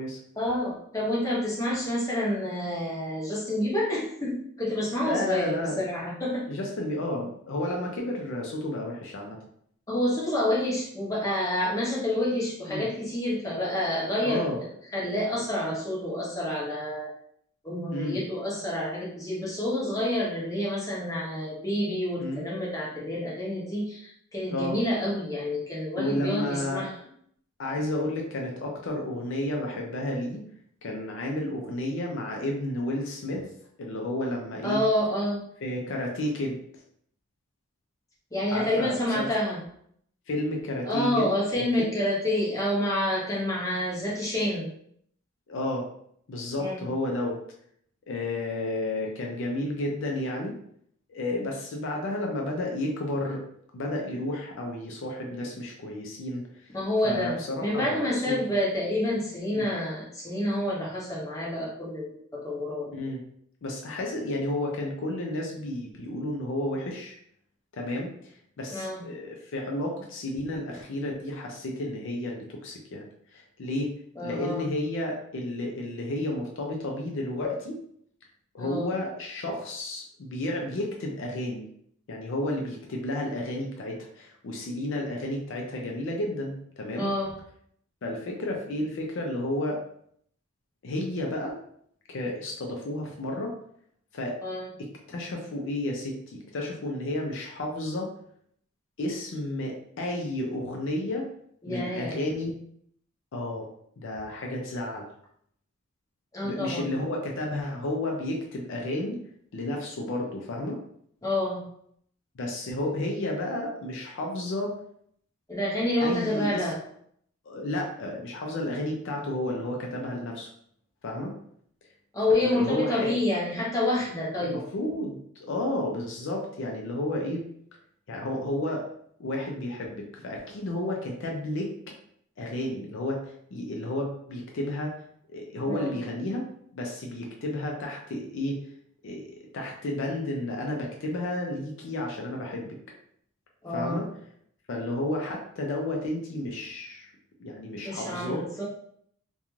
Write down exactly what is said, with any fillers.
آه، طب وأنت ما بتسمعش مثلًا جاستن بيبر؟ كنت باسمعه وأنا لا، لا، صغيرة لا، بصراحة. جاستن بي آه، هو لمّا كبر صوته بقى وِحِش عامةً. هو صوته بقى وِحِش، وبقى مشغل وِحِش إمم. وحاجات كتير، فبقى غيّر آه. خلّاه أثّر على صوته وأثّر على إمم. جمهوريته وأثّر على حاجات كتير، بس وهو صغير اللي هي مثلًا بيبي إمم. والكلام بتاعة اللي هي الأغاني دي، كانت آه. جميلة أوي، يعني كان الواحد بيقعد ولمّا يسمعها. عايز أقول لِك كانت أكتر أغنية باحبها ليه، كان عامل أغنية مع ابن ويل سميث، اللي هو لمّا إيه، آه، آه. في كاراتيه كيد. يعني أنا تقريبًا عارفة مسلس سمعتها. فيلم كاراتيه جد آه، فيلم كيد؟ الكاراتيه أو مع كان مع زكي شان. آه، بالضبط إمم. هو دوّة. آآ كان جميل جدًا يعني. آآ بس بعدها لمّا بدأ يكبر، بدأ يروح أو يصاحب ناس مش كويسين، ما هو ده، من بعد فبصراحة ما صوته ساب تقريبًا إمم. سيلينا سيلينا هو اللي حصل معاه بقى كل التطورات دي. إمم. بس حاسس يعني هو كان كل الناس بي بيقولوا إن هو وِحِش، تمام، بس آه، آآ في علاقة سيلينا الأخيرة دي حسيت إن هي اللي toxic يعني. ليه؟ آه، لإن آه، هي اللي اللي هي مرتبطة بيه دلوقتي آه، هو شخص بيع بيكتب أغاني، يعني هو اللي بيكتب لها الأغاني بتاعتها، وسيلينا الأغاني بتاعتها جميلة جدًا، تمام؟ آه، فالفكرة في إيه؟ الفكرة اللي هو هي بقى ك استضافوها في مرة، آه، فاكتشفوا ايه يا ستي، اكتشفوا ان هي مش حافظة اسم اي اغنية من ياه! اغاني. اه، ده حاجة تزعل. آه ب- مش طبعًا، اللي هو كتبها، هو بيكتب اغاني لنفسه برضه، فاهمة؟ آه، بس هو هي بقى مش حافظة الأغاني اللي هو كتبها اي اسم. لها. لا، مش حافظة الاغاني بتاعته هو اللي هو كتبها لنفسه، فاهمة؟ أو هي فاللي هو مرتبطة ح... بيه يعني حتى واخدة طيب. المفروض اه بالظبط، يعني اللي هو ايه، يعني هو هو واحد بيحبك، فأكيد هو كتب لك أغاني، اللي هو اللي هو بيكتبها، هو اللي إمم، بيغنيها، بس بيكتبها تحت إيه، إيه، تحت بند إن أنا بكتبها ليكي عشان أنا بحبك، فاهمة؟ آه، فاللي هو حتى دوت انتي مش، يعني مش مش عم حافظاه. بالضبط.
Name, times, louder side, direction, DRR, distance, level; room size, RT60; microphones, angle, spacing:
voice 1, 0.4-6.4 9.9-14.6 14.9-17.1 17.6-26.9 34.6-35.4 38.3-39.6 40.9-44.7 46.6-46.9 56.7-62.9 68.7-69.0 74.2-74.7 78.6-78.9 86.9-87.3 94.4-94.7 101.6-102.3 106.3-106.9 111.2-111.6 115.5-116.8 122.1-124.6 135.7-136.0 143.6-144.0 147.8-148.6, left 1 dB, 15° left, -5 dB, 0.7 m, -28 dB
voice 2, 5.0-5.8 6.5-9.4 12.7-12.9 14.2-14.6 17.9-18.2 22.2-22.4 24.5-24.8 26.0-26.8 27.6-30.4 30.8-33.5 33.8-34.8 35.6-36.6 38.5-39.3 40.3-42.0 45.5-45.9 46.3-47.4 48.1-50.5 51.1-53.4 53.7-56.7 57.0-58.4 59.5-59.7 62.9-63.2 63.6-67.2 67.7-73.9 74.2-77.8 78.5-81.7 82.1-87.1 88.0-89.8 90.8-91.5 92.1-93.5 94.1-94.4 95.1-96.1 96.5-98.1 99.0-101.3 101.7-102.6 103.3-103.7 104.0-105.1 106.4-109.2 109.5-110.8 112.4-114.7 116.0-116.7 117.5-120.5 121.0-121.3 122.3-123.1 124.4-127.4 128.1-128.9 129.2-131.7 132.4-134.9 135.3-136.4 136.7-138.6 139.0-139.3 139.5-142.8 143.7-144.1 144.7-147.1 147.4-148.4, left 1 dB, 60° left, 0 dB, 0.4 m, -32 dB
2.4 x 2.2 x 3.0 m, 0.67 s
head